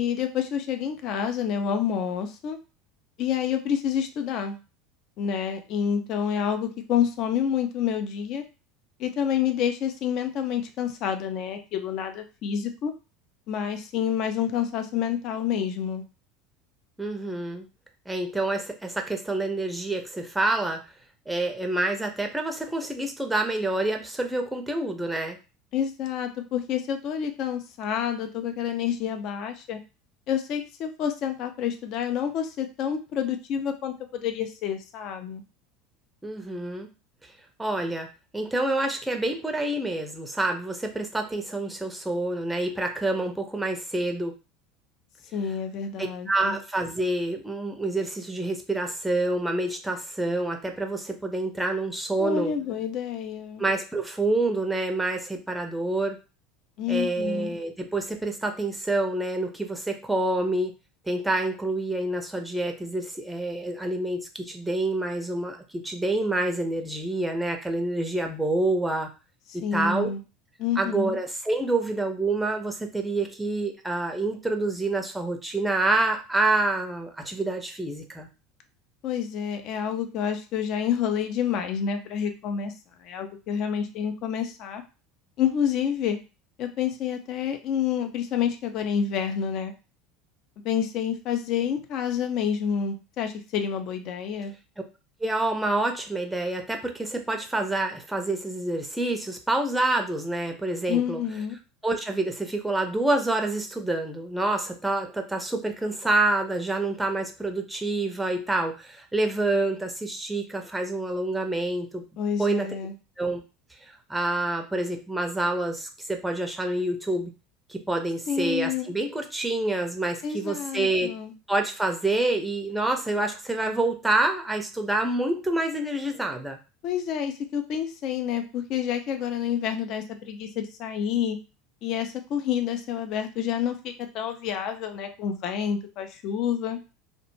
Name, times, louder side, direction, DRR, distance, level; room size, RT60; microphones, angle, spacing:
voice 1, 0.0-2.6 3.2-4.6 5.2-8.4 9.0-12.9 13.5-16.0 25.7-29.8 30.3-35.4 45.3-46.6 52.2-53.6 56.8-57.5 69.6-70.2 70.6-71.2 79.0-82.7 83.0-84.8 85.4-86.2 86.6-89.7 90.6-94.5 100.9-101.6 112.2-112.9 118.3-118.9 120.2-121.3 126.8-131.4 131.8-136.8, left 8 dB, 45° left, 7 dB, 0.4 m, -28 dB
voice 2, 17.0-17.7 18.1-20.8 21.3-25.4 36.2-36.9 37.2-37.3 37.6-38.1 38.3-44.3 46.0-52.5 53.6-56.2 56.9-60.7 61.1-69.1 69.5-70.1 70.8-78.3 95.2-101.2 101.8-112.0 112.4-112.7 113.2-113.4 114.1-117.3 117.7-121.1 121.5-126.6, right 2 dB, 5° right, 4 dB, 0.5 m, -27 dB
2.1 x 2.0 x 3.1 m, 0.31 s
figure-of-eight pair, 70°, 0 cm